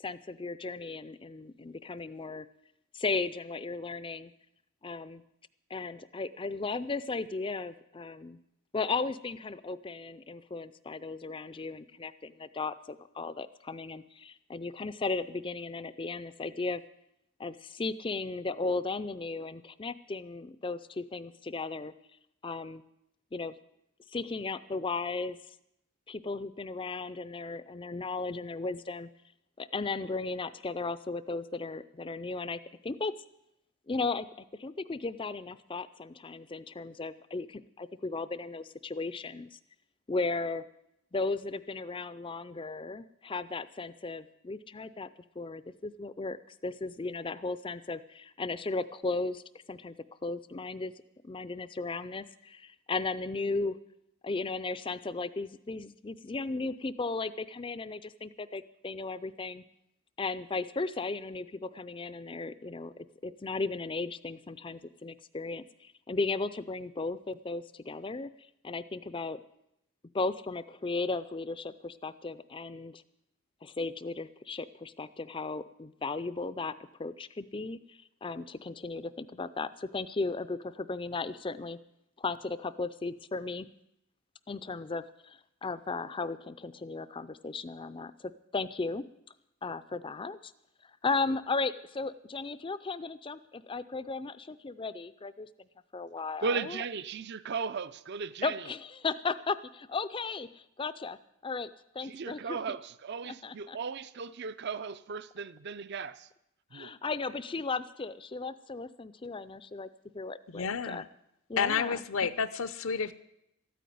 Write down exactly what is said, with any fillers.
sense of your journey in, in, in becoming more sage and what you're learning. Um, and I, I love this idea of, um, well, always being kind of open and influenced by those around you and connecting the dots of all that's coming. And, and you kind of said it at the beginning and then at the end, this idea of, of seeking the old and the new and connecting those two things together. Um, you know, seeking out the wise people who've been around and their and their knowledge and their wisdom, and then bringing that together also with those that are that are new. And I, I think that's, you know, I, I don't think we give that enough thought sometimes in terms of, you can, I think we've all been in those situations where those that have been around longer have that sense of, we've tried that before, this is what works. This is, you know, that whole sense of, and a sort of a closed, sometimes a closed minded, mindedness around this. And then the new, you know, in their sense of like these, these, these young new people, like they come in and they just think that they, they know everything, and vice versa, you know, new people coming in and they're, you know, it's, it's not even an age thing. Sometimes it's an experience, and being able to bring both of those together. And I think about both from a creative leadership perspective and a sage leadership perspective, how valuable that approach could be, um, to continue to think about that. So thank you, Abuka, for bringing that. You've certainly planted a couple of seeds for me in terms of, of uh, how we can continue a conversation around that. So thank you uh, for that. Um, all right, so Jenny, if you're okay, I'm going to jump. If I, Gregory, I'm not sure if you're ready. Gregory's been here for a while. Go to Jenny. She's your co-host. Go to Jenny. Okay, gotcha. All right, thanks. She's your co-host. Always, you always go to your co-host first, then then the guest. I know, but she loves to. She loves to listen too. I know she likes to hear what. what yeah. Uh, yeah. And I was late. That's so sweet of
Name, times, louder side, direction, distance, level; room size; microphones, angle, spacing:
voice 1, 0.0-2.5 2.9-4.3 4.8-5.2 5.7-8.4 8.7-16.8 17.4-21.9 22.4-22.8 23.3-23.5 24.1-25.4 26.1-29.1 29.6-33.1 33.9-39.6 40.1-40.6 41.1-45.1 45.4-46.4 46.6-49.4 49.7-50.0 50.2-50.9 51.2-53.8 54.2-59.6 60.2-68.3 68.6-69.4 70.1-73.0 73.6-81.8 82.2-83.7 84.5-89.1 89.6-90.5 91.0-95.5 95.9-96.8 98.4-101.2 101.4-101.7 101.9-102.8 103.2-103.8 106.7-109.9 110.1-111.0 111.5-112.0, left 3 dB, 20° left, 0.4 m, -36 dB
voice 2, 96.4-98.6 102.0-106.3 106.7-106.9, right 5 dB, 50° right, 0.5 m, -36 dB
voice 3, 110.5-111.1 111.6-113.1, left 6 dB, 60° left, 0.7 m, -30 dB
13.5 x 9.3 x 9.3 m
head